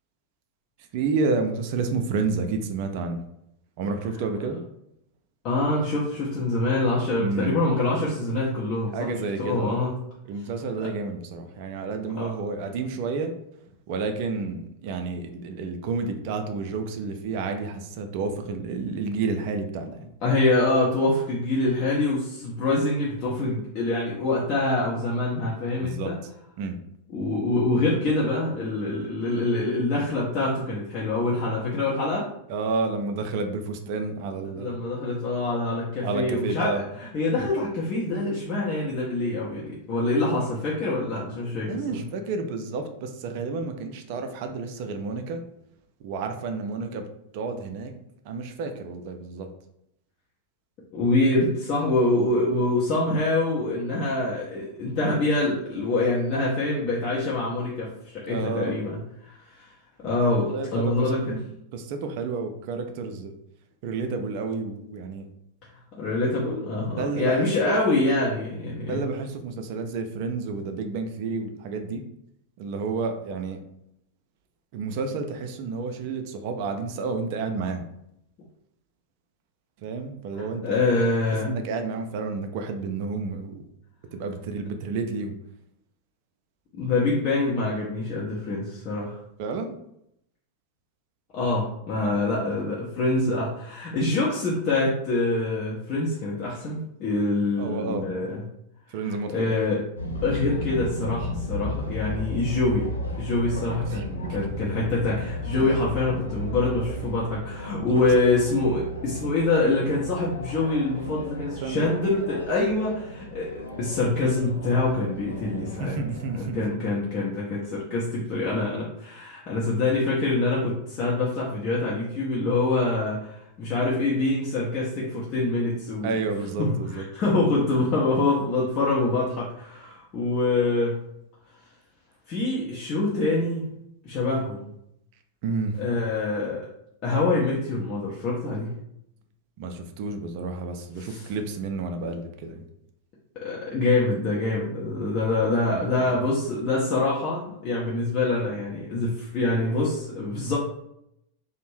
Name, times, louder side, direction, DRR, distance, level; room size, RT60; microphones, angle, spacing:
voice 1, 0.9-3.2 3.8-4.6 7.2-7.5 8.9-9.8 10.3-13.3 13.9-20.1 25.8-26.1 26.6-26.8 32.5-34.8 36.0-36.8 41.4-45.4 46.0-47.0 47.3-47.9 48.3-49.5 58.3-58.8 60.5-60.9 61.2-61.5 61.7-63.3 63.8-65.3 67.0-67.8 68.9-72.0 72.6-73.6 74.7-77.9 79.8-80.9 81.4-83.6 84.1-85.3 89.4-89.8 92.0-92.1 92.4-92.5 97.6-98.1 98.9-99.6 103.9-104.0 105.5-105.7 107.7-107.9 111.6-111.9 115.8-116.6 126.0-127.1 135.4-135.8 139.6-142.6 145.7-146.2, right 4 dB, 45° right, 6 dB, 0.4 m, -30 dB
voice 2, 5.4-9.1 9.4-9.9 12.2-12.3 20.2-26.2 27.1-32.2 34.6-42.0 50.9-59.7 60.0-61.2 66.0-69.0 80.4-81.5 86.7-89.2 91.3-98.4 99.0-99.8 100.2-102.9 103.2-116.0 116.3-126.1 126.6-131.0 132.3-133.6 134.0-134.7 135.8-136.7 137.0-138.7 141.0-141.2 143.4-150.6, left 2 dB, 35° left, -6 dB, 0.6 m, -25 dB
sound 1, 100.0-116.4, left 1 dB, 80° left, 0.5 m, -34 dB
2.5 x 2.1 x 3.1 m, 0.77 s
figure-of-eight pair, 90°, 0 cm